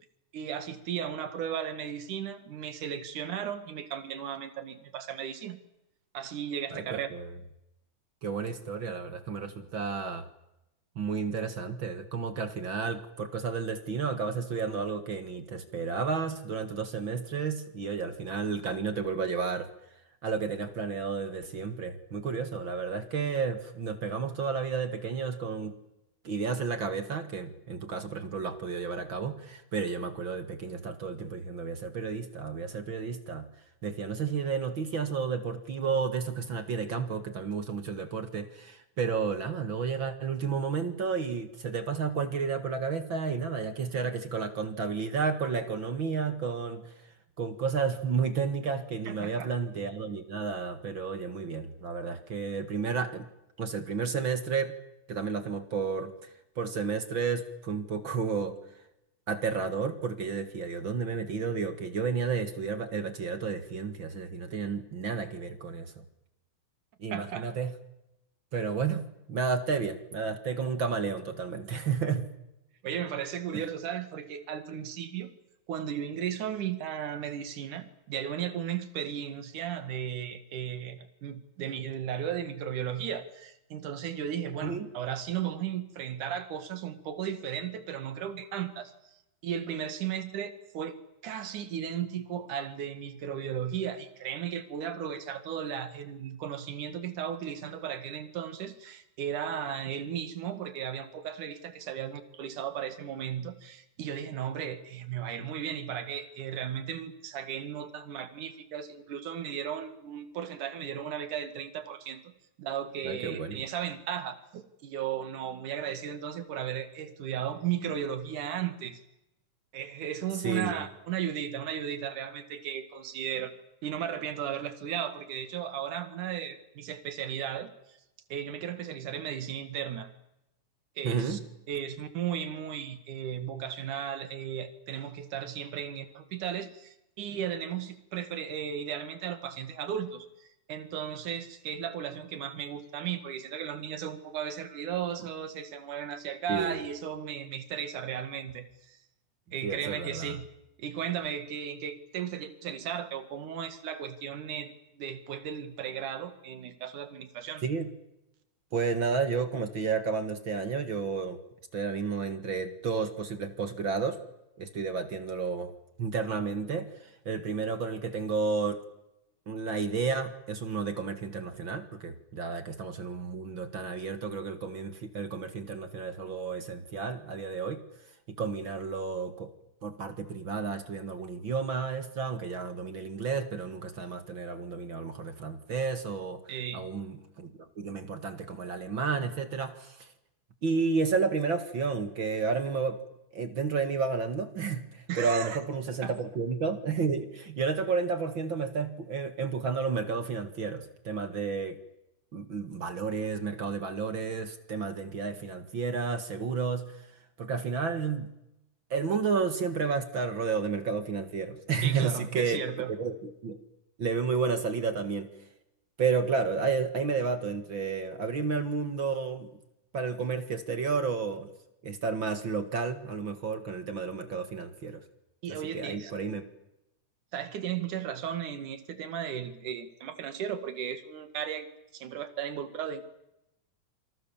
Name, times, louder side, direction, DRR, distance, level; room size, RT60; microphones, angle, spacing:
voice 1, 0.3-5.6 6.1-7.1 49.1-49.5 67.1-67.5 72.8-75.3 75.7-88.9 89.4-91.0 91.2-112.2 112.6-119.0 119.7-123.5 123.8-127.7 128.3-130.1 131.0-131.4 131.7-149.0 149.5-150.5 150.8-157.6 186.5-186.9 195.1-195.6 196.0-196.1 211.8-212.9 225.4-226.1 227.3-231.7 231.9-233.2, right 9 dB, 70° right, 9 dB, 3.4 m, -35 dB
voice 2, 6.7-7.3 8.2-10.3 11.0-19.7 20.2-25.8 26.2-33.5 33.8-47.1 47.4-53.3 53.6-54.7 55.1-58.6 59.3-65.9 67.0-67.7 68.5-72.3 73.5-73.7 84.6-84.9 113.0-113.6 120.3-120.8 131.0-131.4 146.5-146.8 149.6-150.4 157.6-157.9 158.7-161.4 161.7-164.2 164.6-165.7 166.0-168.8 169.5-177.8 178.3-179.5 179.8-186.4 186.7-190.1 190.6-193.0 193.3-201.8 202.3-207.1 207.4-208.3 208.9-212.6 212.9-213.2 213.4-213.6 214.0-215.3 216.0-219.5 219.9-221.5 221.8-225.0 225.5-226.4, right 5 dB, 45° right, 9 dB, 2.0 m, -31 dB
28.0 x 25.0 x 7.2 m, 0.87 s
omnidirectional pair, 3.8 m